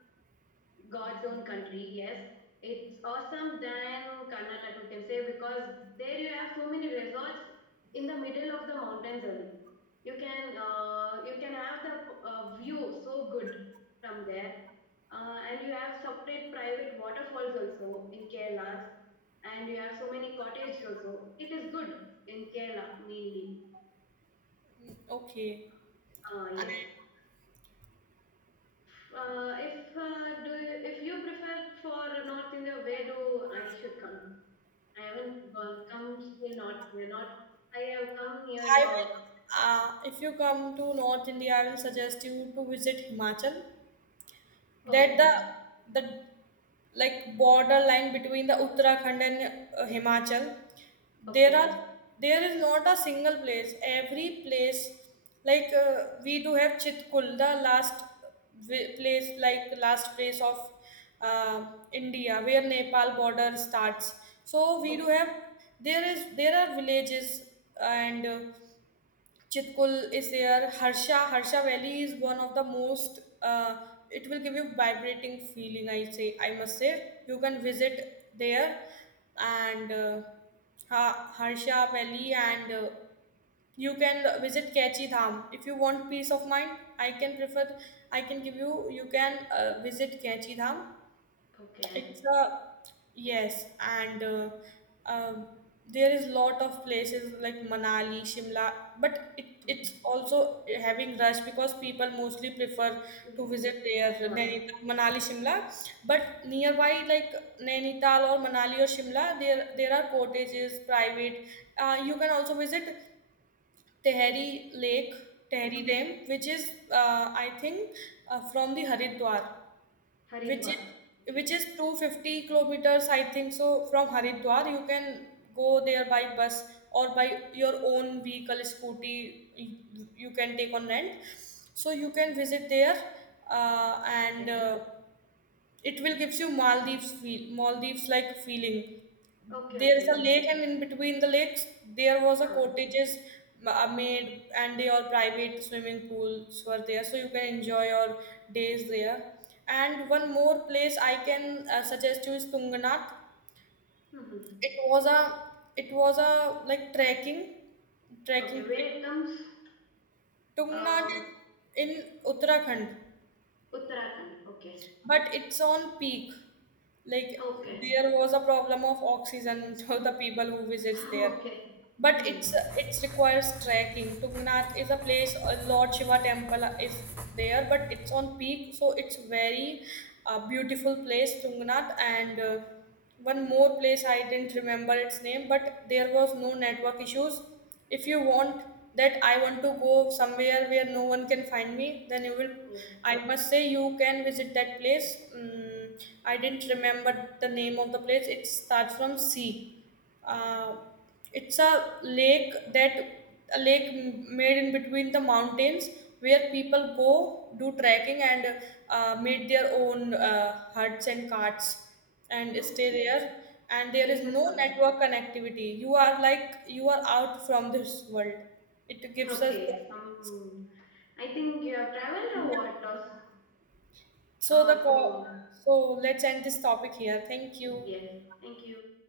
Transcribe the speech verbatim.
God's own country, yes. It's awesome than Karnataka, we can say, because there you have so many resorts in the middle of the mountains only. You can uh, you can have the uh, view so good from there, uh, and you have separate private waterfalls also in Kerala, and you have so many cottages also. It is good in Kerala mainly. Okay. Uh, yes. And Uh, if uh, do you, if you prefer for North India, where do I should come? I haven't uh, come to North India. Not I have come near. I will, Uh, uh, if you come to North India, I will suggest you to visit Himachal. That the okay. the like borderline between the Uttarakhand and uh, Himachal, there are Okay. there is not a single place. Every place, like uh, we do have Chitkul, the last wi- place, like last place of uh, India, where Nepal border starts. So we do Okay. have there is there are villages and uh, Chitkul is there. Harsha, Harsha Valley is one of the most. Uh, it will give you vibrating feeling. I say, I must say, you can visit there, and uh, Ha- Harsha Valley, and uh, you can visit Kachi Dham. If you want peace of mind, I can prefer. I can give you. You can uh, visit Kachi Dham. Okay. It's a yes, and uh, um, there is lot of places like Manali, Shimla, but it, it's Okay. also having rush because people mostly prefer to visit there, Manali. Nainital, Manali, Shimla. But nearby, like Nainital or Manali or Shimla, there there are cottages, private. Uh, you can also visit Tehri Lake, Tehri Dam, which is uh, I think uh, from the Haridwar, which is Haridwar. which is two hundred fifty kilometers, I think so, from Haridwar. You can go there by bus or by your own vehicle, scooty, you you can take on rent, so you can visit there, uh, and Okay. uh, it will gives you Maldives feel, Maldives like feeling. Okay. There is a Okay. lake, and in between the lakes there was a Uh, cottages ma- made, and they are private swimming pools were there, so you can enjoy your days there. And one more place I can uh, suggest you is Tunganath. mhm. It was a it was a like trekking Okay. trekking Where place. it comes? Tungnath Uh, is in Uttarakhand, Uttarakhand. Okay. but it's on peak. Like Okay. there was a problem of oxygen to the people who visits there. Okay. But it's Hmm. it's requires trekking. Tungnath is a place. A Lord Shiva temple is there, but it's on peak, so it's very uh, beautiful place, Tungnath. And uh, one more place I didn't remember its name, but there was no network issues. If you want that I want to go somewhere where no one can find me, then you will. Yes. I must say you can visit that place. Mm, I didn't remember the name of the place. It starts from C. Uh, it's a lake that a lake m- made in between the mountains where people go do trekking and uh, made their own uh, huts and carts and stay Okay. there. And there is This is no awesome. network connectivity. You are like you are out from this world. It gives us Okay. Some. I think you have traveled or yeah. what? Or, So the uh, co- so so let's end this topic here. Thank you. yes. Thank you.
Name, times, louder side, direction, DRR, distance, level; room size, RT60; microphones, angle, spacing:
voice 1, 0.8-2.2 2.6-7.5 7.9-9.5 10.0-13.6 14.0-14.5 15.1-18.9 19.4-22.0 22.3-23.5 26.2-26.7 28.9-34.3 34.9-37.3 37.7-39.1 44.8-45.3 51.3-51.6 64.9-65.0 91.5-92.1 99.6-99.8 103.2-103.5 104.0-104.4 120.3-120.8 121.3-121.4 134.4-134.5 139.5-140.1 142.4-142.6 154.1-154.5 158.4-159.6 160.7-161.2 163.7-164.8 167.4-167.9 170.9-171.6 172.2-172.4 192.7-192.9 212.5-213.0 214.0-214.6 219.2-223.3 224.5-225.4 227.8-228.1 228.4-228.8, left 2 dB, 55° left, -2 dB, 3.9 m, -38 dB
voice 2, 24.8-25.6 26.6-26.8 38.6-39.1 39.5-43.6 44.9-45.4 45.9-46.1 46.9-50.5 51.2-51.7 52.2-54.9 55.4-57.9 58.5-60.6 60.9-64.1 64.5-65.3 65.8-67.4 67.8-68.4 69.5-73.1 73.4-73.8 74.1-77.0 77.3-78.1 78.3-79.0 79.4-80.2 80.9-82.9 83.8-90.8 91.9-92.5 93.2-94.5 95.0-95.4 95.9-99.2 99.7-99.8 100.0-112.9 114.0-115.2 115.5-119.5 120.4-120.8 121.3-125.2 125.6-126.6 126.9-131.3 131.8-133.0 133.5-134.8 135.8-138.8 139.8-149.2 149.7-153.0 154.8-155.3 155.8-157.5 158.3-158.6 160.6-161.2 161.7-162.9 165.0-166.2 167.1-167.3 167.8-171.3 172.0-177.0 177.4-182.6 183.2-187.4 187.9-188.6 188.9-199.6 200.2-200.8 201.3-203.1 203.5-205.9 206.2-211.8 212.3-213.3 213.7-218.4 218.9-219.5 222.4-222.6 224.4-225.1 225.7-227.9, right 4 dB, 35° right, 9 dB, 1.0 m, -28 dB
sound 1, 172.4-178.3, right 1 dB, 10° right, 1.2 m, -43 dB
14.0 x 12.5 x 4.6 m, 0.85 s
head